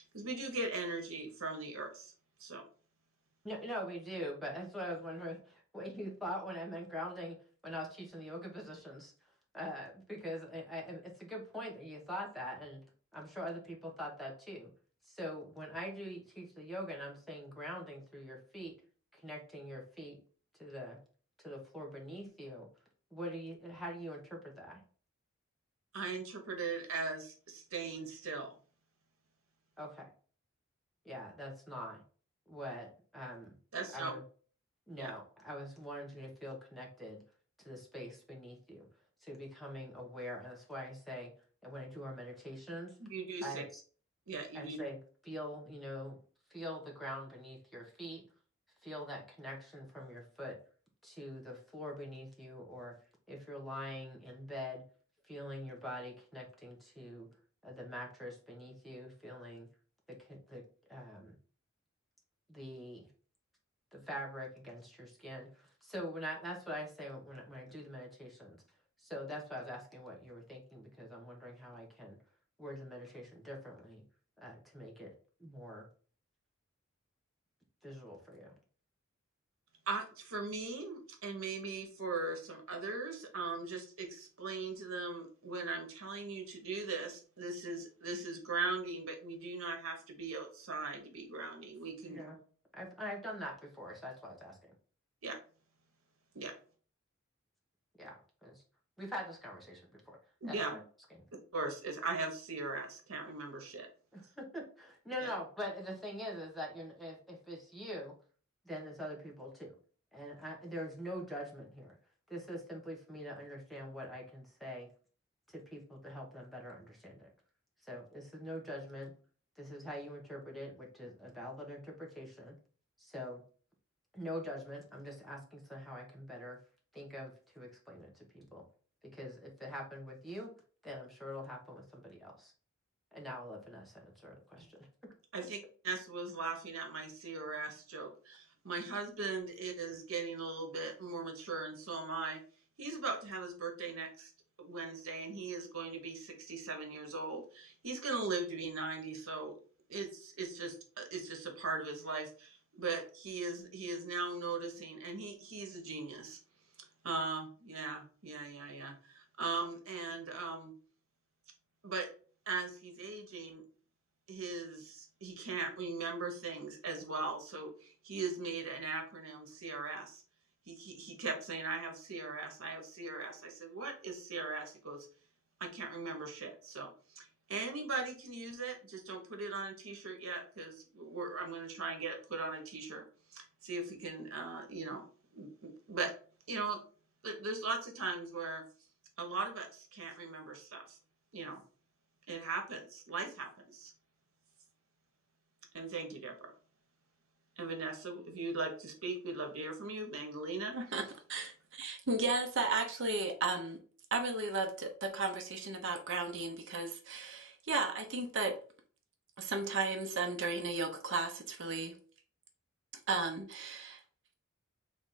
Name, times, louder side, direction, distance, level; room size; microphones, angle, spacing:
voice 1, 0.0-2.1 2.4-2.6 25.9-28.5 33.7-34.1 35.0-35.1 43.0-43.6 44.3-44.8 79.9-92.3 95.2-95.4 96.3-96.5 100.4-100.7 101.5-103.9 105.2-105.3 135.3-135.6 135.8-142.4 142.8-144.3 144.6-149.5 149.9-156.4 157.0-160.7 161.8-162.1 162.5-163.6 164.3-170.2 170.7-175.1 175.6-183.0 183.3-185.1 185.3-186.1 186.5-186.8 187.2-188.6 189.2-191.0 191.3-191.6 192.3-193.9 195.7-196.5 197.6-200.7, right 3 dB, 85° right, 1.1 m, -39 dB
voice 2, 3.4-12.8 13.1-14.7 15.0-18.8 19.1-20.2 20.6-21.0 21.4-22.7 23.1-24.8 29.8-30.1 31.0-32.0 32.5-33.6 33.9-34.2 34.9-37.2 37.6-38.9 39.2-41.3 41.6-43.0 43.4-43.8 44.5-45.0 45.2-46.2 46.5-48.2 48.8-50.6 51.0-53.0 53.3-54.8 55.2-57.3 57.6-59.7 60.1-61.4 62.5-63.1 63.9-68.6 69.0-72.2 72.6-74.0 74.4-75.9 77.8-78.6 92.1-92.4 92.7-94.7 98.0-98.6 99.0-100.2 100.4-100.8 101.1-101.3 104.1-108.2 108.6-109.8 110.1-112.0 112.3-114.9 115.5-117.3 117.8-119.1 119.6-122.6 123.0-123.4 124.1-126.6 126.9-128.7 129.0-130.5 130.8-132.5 133.1-135.5, equal, ahead, 1.0 m, -44 dB
voice 3, 200.7-201.0 201.3-203.8 204.1-208.5 209.4-211.9 213.1-214.0, right 3 dB, 60° right, 0.8 m, -34 dB
3.6 x 3.4 x 4.1 m
head